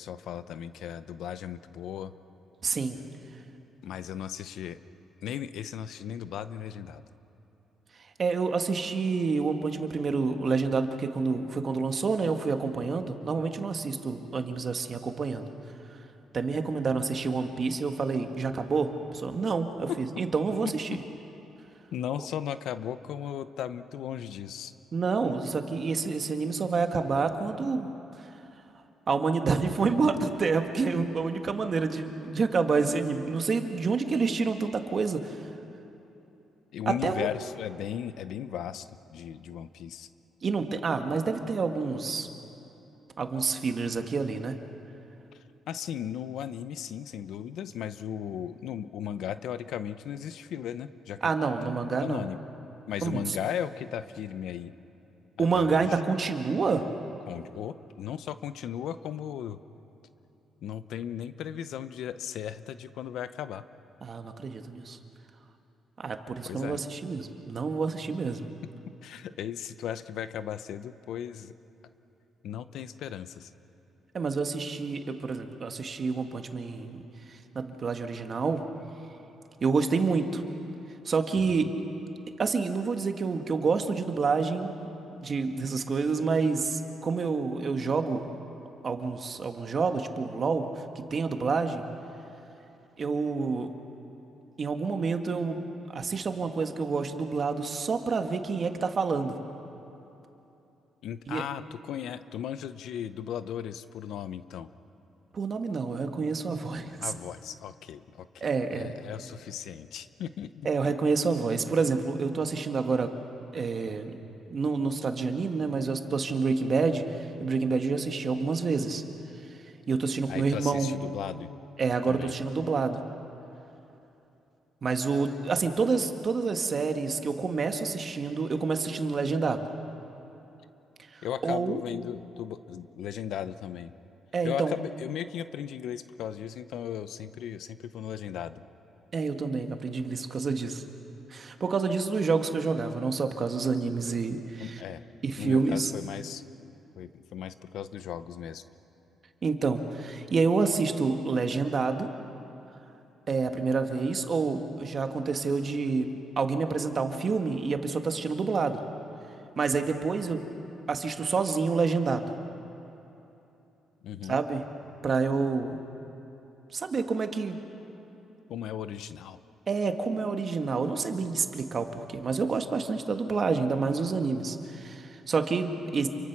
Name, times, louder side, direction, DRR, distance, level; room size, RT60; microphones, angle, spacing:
voice 1, 0.0-2.1 3.8-4.8 5.2-7.0 19.9-20.0 20.6-21.0 21.9-24.7 36.7-40.1 45.7-51.3 52.0-52.4 52.9-54.7 55.4-55.9 57.3-59.6 60.6-63.6 66.4-66.8 69.0-71.5 72.4-73.5 81.3-81.7 101.0-104.7 107.0-110.7 120.3-121.5 122.1-122.3 131.2-133.9 134.4-138.6 144.6-145.0 145.4-146.4 147.0-148.6 164.0-164.4 168.5-169.4, left 9 dB, 80° left, 13 dB, 0.7 m, -36 dB
voice 2, 2.6-3.0 8.2-15.5 16.3-21.0 24.9-27.9 29.1-35.5 36.9-37.3 40.4-42.3 43.2-44.6 51.2-52.2 53.0-53.4 55.4-56.9 64.0-65.0 66.0-68.5 74.1-77.0 77.3-78.6 79.6-80.4 81.1-81.7 82.4-84.9 85.2-88.3 88.8-90.7 91.0-91.9 93.0-93.7 94.6-95.6 95.9-99.4 101.3-101.4 105.3-107.1 108.4-108.9 110.6-113.1 113.5-114.1 114.5-119.0 119.9-120.9 121.8-123.0 124.8-129.7 131.1-131.8 134.3-134.8 139.1-140.8 141.3-144.8 145.2-145.9 149.4-152.1 153.3-158.8 159.6-160.4 160.9-162.3 164.3-164.6 165.0-165.8 166.7-167.6 169.7-176.1, right 4 dB, 45° right, 6 dB, 1.7 m, -28 dB
28.5 x 23.5 x 6.1 m, 3.0 s
cardioid pair, 90°, 0 cm